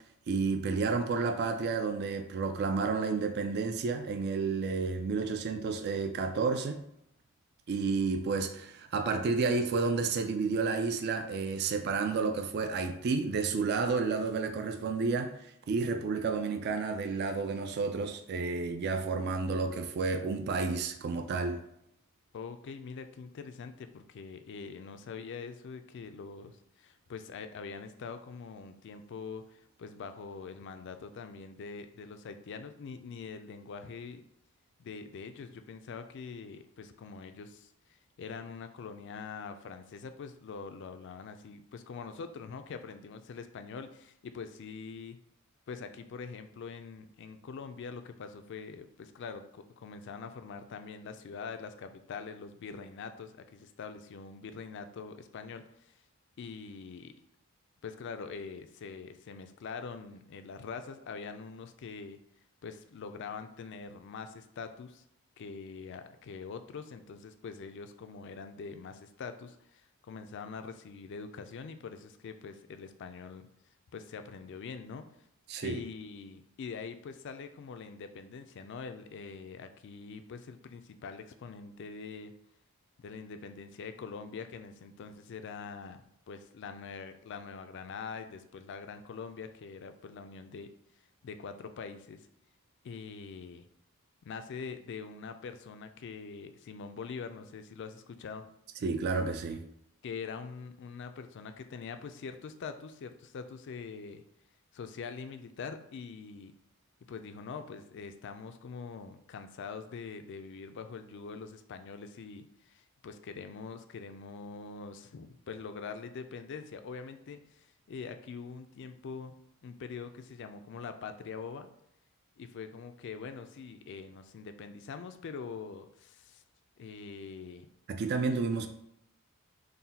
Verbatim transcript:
y pelearon por la patria, donde proclamaron la independencia en el eh, mil ochocientos catorce, y pues a partir de ahí fue donde se dividió la isla, eh, separando lo que fue Haití de su lado, el lado que le correspondía, y República Dominicana del lado de nosotros, eh, ya formando lo que fue un país como tal. Ok, mira qué interesante, porque eh, no sabía eso de que los, pues ha- habían estado como un tiempo, pues bajo el mandato también de, de los haitianos, ni, ni el lenguaje de, de ellos. Yo pensaba que, pues como ellos eran una colonia francesa, pues lo, lo hablaban así, pues como nosotros, ¿no? Que aprendimos el español y pues sí. Pues aquí, por ejemplo, en, en Colombia lo que pasó fue, pues claro, co- comenzaron a formar también las ciudades, las capitales, los virreinatos. Aquí se estableció un virreinato español y, pues claro, eh, se, se mezclaron eh, las razas. Habían unos que, pues, lograban tener más estatus que, a- que otros. Entonces, pues ellos como eran de más estatus, comenzaron a recibir educación y por eso es que, pues, el español, pues, se aprendió bien, ¿no? Sí. Y, y de ahí pues sale como la independencia, ¿no? El, eh, aquí pues el principal exponente de, de la independencia de Colombia, que en ese entonces era pues la, Nue- la Nueva Granada y después la Gran Colombia, que era pues la unión de, de cuatro países, eh, nace de, de una persona que, Simón Bolívar, no sé si lo has escuchado, Sí, claro que sí. que era un- una persona que tenía pues cierto estatus, cierto estatus eh, social y militar y, y, pues dijo, no, pues eh, estamos como cansados de, de vivir bajo el yugo de los españoles y pues queremos, queremos pues lograr la independencia. Obviamente eh, aquí hubo un tiempo, un periodo que se llamó como la Patria Boba y fue como que, bueno, sí, eh, nos independizamos, pero... eh, Aquí también tuvimos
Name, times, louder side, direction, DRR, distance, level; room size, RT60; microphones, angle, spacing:
voice 1, 0.3-6.8 7.7-15.4 15.7-21.6 75.5-75.8 98.8-99.6 127.9-128.7, right 4 dB, 50° right, 7 dB, 0.3 m, -31 dB
voice 2, 22.3-34.2 34.8-45.2 45.7-56.0 56.4-57.1 57.8-62.2 62.6-65.0 65.4-73.5 73.9-75.1 75.6-82.3 83.0-90.7 91.2-92.3 92.8-93.7 94.2-98.5 100.0-104.2 104.7-106.5 107.1-121.7 122.4-126.4 126.8-127.7, left 5 dB, 55° left, 9 dB, 0.3 m, -44 dB
3.9 x 2.2 x 4.1 m, 0.76 s
head